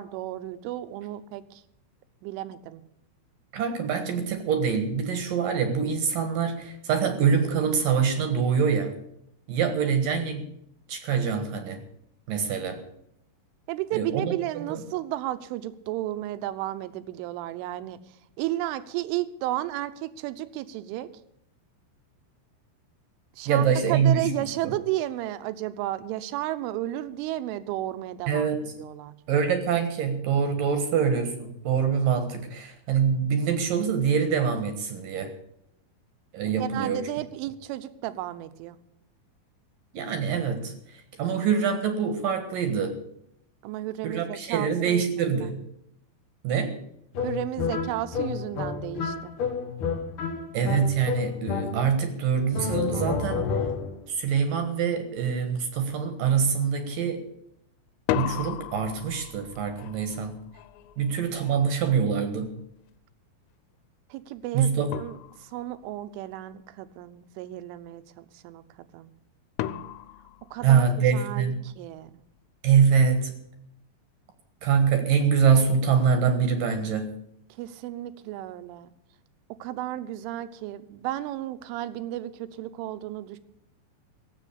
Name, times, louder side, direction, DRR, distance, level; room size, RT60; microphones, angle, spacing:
voice 1, 0.0-1.6 2.2-2.8 13.7-18.0 18.4-21.1 23.4-28.5 28.8-29.1 36.5-38.8 43.6-45.3 47.2-49.3 64.1-64.7 65.0-68.6 68.9-69.1 70.5-70.9 71.1-72.1 77.5-78.9 79.6-83.4, right 14 dB, 80° right, 12 dB, 3.2 m, -33 dB
voice 2, 3.5-9.0 9.5-10.5 10.9-11.8 12.3-12.8 13.9-14.3 14.7-14.8 23.5-24.3 24.6-24.7 28.3-28.6 29.3-35.3 36.3-37.0 39.9-43.0 44.0-45.6 46.4-46.8 50.5-53.5 54.1-57.2 58.1-60.4 61.0-62.5 64.5-64.9 70.6-71.7 72.6-73.3 74.6-77.1, right 6 dB, 65° right, 8 dB, 2.3 m, -24 dB
sound 1, 47.1-52.1 52.5-54.1, left 5 dB, 65° left, 2.0 m, -30 dB
sound 2, 55.5-55.6 55.9-56.4 57.9-62.7 64.4-64.5 64.9-65.8 69.6-71.3, left 12 dB, 85° left, 3.3 m, -36 dB
16.5 x 8.2 x 8.5 m, 0.77 s
omnidirectional pair, 5.8 m